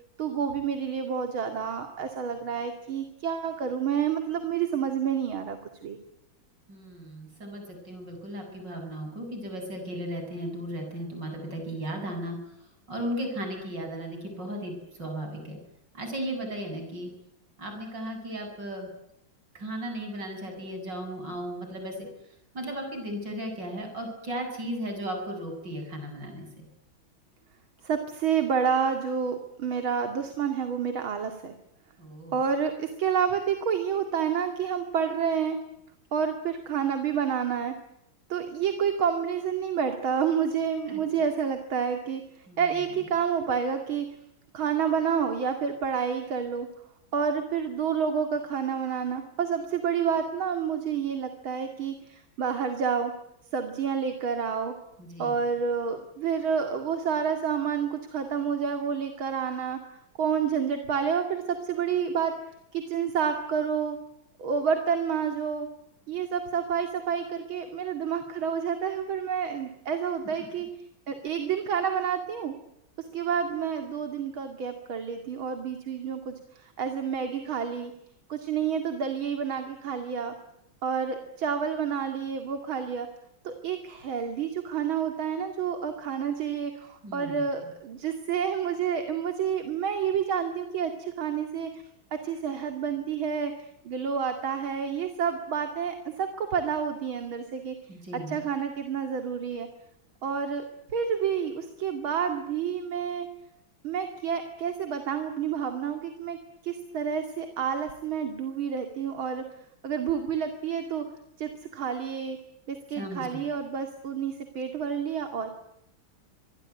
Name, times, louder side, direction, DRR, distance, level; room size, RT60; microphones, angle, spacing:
voice 1, 0.2-6.0 27.8-31.5 32.3-35.6 36.1-37.8 38.3-44.1 44.5-46.7 47.1-53.1 53.5-54.7 55.2-59.8 60.2-62.3 62.7-64.0 64.4-65.7 66.1-70.7 71.1-72.5 73.0-77.9 78.3-80.3 80.8-83.1 83.4-91.8 92.1-93.5 93.8-97.8 98.1-99.7 100.2-103.3 103.8-106.4 106.6-109.4 109.8-111.1 111.4-112.4 112.7-115.5, right 7 dB, 80° right, 6 dB, 3.0 m, -29 dB
voice 2, 6.7-12.4 12.9-15.6 15.9-17.1 17.6-18.9 19.5-21.9 22.5-26.7 32.0-32.3 40.9-41.3 42.5-42.6 55.0-55.4 87.0-87.3 97.9-98.4 113.0-113.4, right 1 dB, 60° right, 4 dB, 8.5 m, -36 dB
25.5 x 22.0 x 9.6 m, 0.79 s
omnidirectional pair, 2.2 m